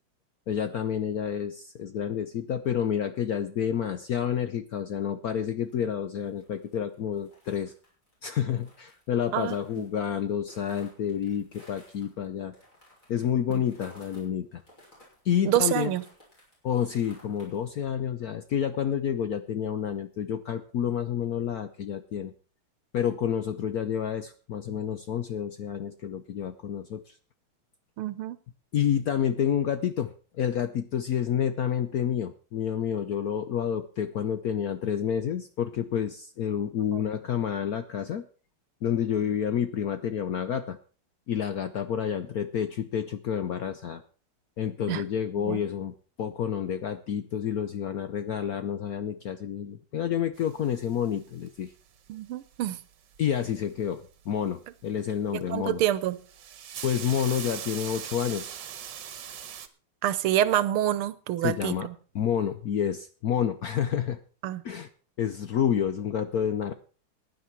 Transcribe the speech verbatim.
Ella también, ella es, es grandecita, pero mira que ella es demasiado enérgica, o sea, no parece que tuviera doce años, parece que tuviera como tres. Se la pasa Ah, jugando, salte, brique, pa' aquí, pa' allá. Es muy bonita la niñita. Y doce también, años. oh sí, como doce años ya. Es que ya cuando llegó ya tenía un año, entonces yo calculo más o menos la edad que ya tiene. Pero con nosotros ya lleva eso, más o menos once doce años, que es lo que lleva con nosotros. Ujú. Y también tengo un gatito. El gatito sí es netamente mío, mío, mío. Yo lo, lo adopté cuando tenía tres meses porque pues eh, hubo una camada en la casa donde yo vivía, mi prima tenía una gata y la gata por allá entre techo y techo quedó embarazada. Entonces llegó y es un poconón de gatitos y los iban a regalar, no sabían ni qué hacer. Y yo, venga, yo me quedo con ese monito, les dije. Ujú. Y así se quedó, Mono. Él es el ¿Ya nombre, cuánto Mono. tiempo? Pues Mono ya tiene ocho años. Así llama mono tu Se gatito. llama Mono y es mono. Ah, Es rubio, es un gato de nada.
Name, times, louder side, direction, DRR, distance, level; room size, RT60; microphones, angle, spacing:
voice 1, 0.5-7.7 8.2-12.5 13.1-14.6 15.2-15.9 16.6-22.3 22.9-27.1 28.7-38.2 38.8-40.8 41.3-44.0 44.6-51.7 53.2-55.8 56.8-58.5 61.4-61.9 62.1-64.2 64.6-64.9 65.2-66.7, left 8 dB, 65° left, 10 dB, 0.9 m, -29 dB
sound 1, 5.4-14.2 14.6-17.8, left 1 dB, 35° left, 6.8 m, -56 dB
voice 2, 15.5-16.0 28.0-28.4 44.9-45.0 45.4-45.6 52.1-52.8 55.5-56.2 60.0-61.9 64.4-64.6, right 12 dB, 85° right, 16 dB, 1.7 m, -27 dB
sound 2, 50.4-51.5 52.8-53.2 55.4-55.6 56.0-59.7, right 9 dB, 60° right, 1.6 m, -39 dB
15.5 x 10.0 x 4.5 m, 0.39 s
omnidirectional pair, 2.3 m